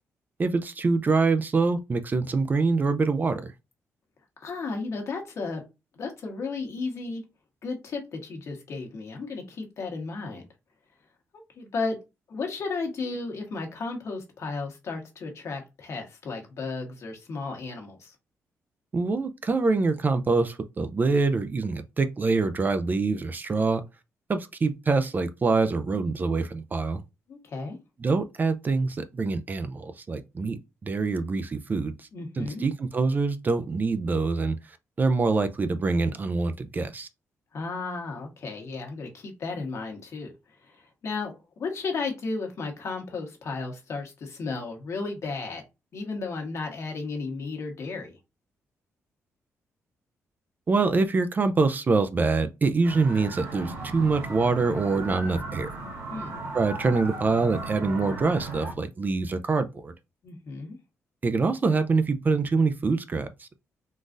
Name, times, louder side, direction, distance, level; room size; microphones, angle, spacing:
voice 1, 0.4-3.5 18.9-23.8 24.3-27.0 28.0-32.1 32.4-34.6 35.0-37.1 50.7-55.7 56.5-59.9 61.2-63.6, right 4 dB, 35° right, 0.4 m, -25 dB
voice 2, 4.4-5.7 5.9-7.2 7.6-10.5 11.3-12.0 12.3-18.1 27.3-27.8 32.1-32.6 37.5-40.3 40.6-45.6 45.9-48.2 56.1-56.5 60.2-60.8, left 4 dB, 60° left, 1.2 m, -34 dB
sound 1, 52.8-58.7, right 2 dB, 60° right, 1.3 m, -36 dB
3.8 x 2.4 x 2.5 m
cardioid pair, 95°, 6 cm